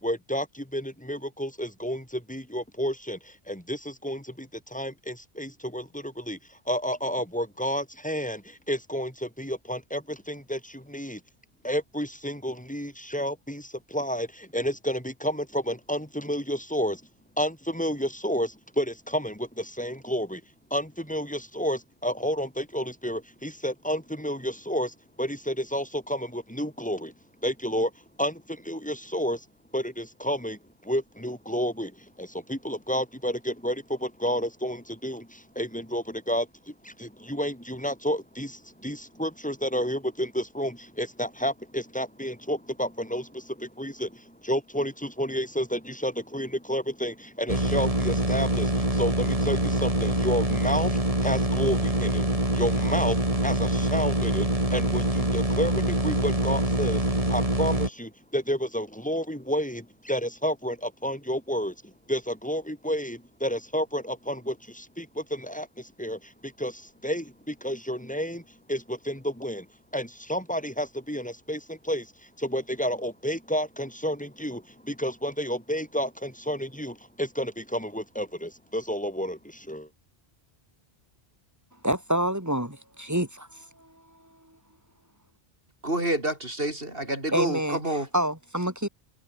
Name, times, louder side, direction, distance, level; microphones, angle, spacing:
voice 1, 0.0-6.4 6.7-11.2 11.6-17.0 17.4-20.4 20.7-27.1 27.4-27.9 28.2-29.4 29.7-52.3 52.5-57.0 57.3-68.4 68.7-69.7 69.9-72.1 72.4-79.9, equal, 5° left, 6.4 m, -31 dB
sound 1, 47.5-57.9, right 1 dB, 35° right, 4.9 m, -25 dB
voice 2, 81.8-83.9 87.3-88.9, right 1 dB, 15° right, 5.9 m, -28 dB
voice 3, 85.8-88.1, right 1 dB, 65° right, 7.0 m, -28 dB
omnidirectional pair, 1.0 m